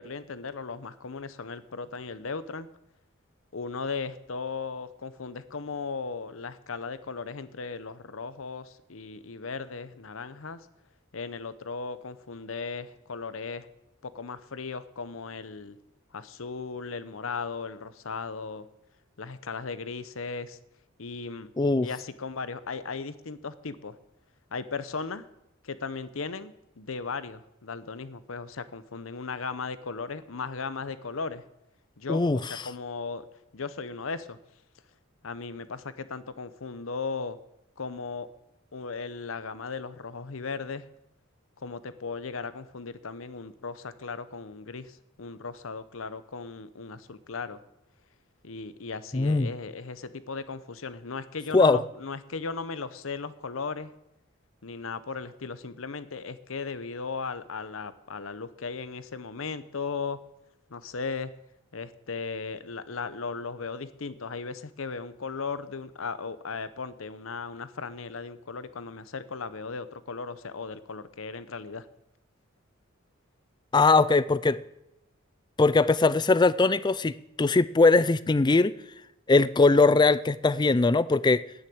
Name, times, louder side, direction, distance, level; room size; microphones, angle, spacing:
voice 1, 0.0-2.7 3.5-10.6 11.1-13.7 14.0-15.8 16.1-18.7 19.2-20.6 21.0-21.5 21.8-24.0 24.5-25.3 25.6-31.4 32.0-33.2 33.5-34.4 35.2-37.4 37.8-38.3 38.7-40.8 41.6-47.6 48.4-53.9 54.6-60.2 60.7-61.3 61.7-71.9, left 4 dB, 75° left, 0.8 m, -36 dB
voice 2, 21.6-21.9 32.1-32.4 49.1-49.5 51.5-51.8 73.7-74.6 75.6-78.7 79.3-81.4, left 3 dB, 20° left, 0.4 m, -21 dB
9.8 x 9.7 x 8.7 m
head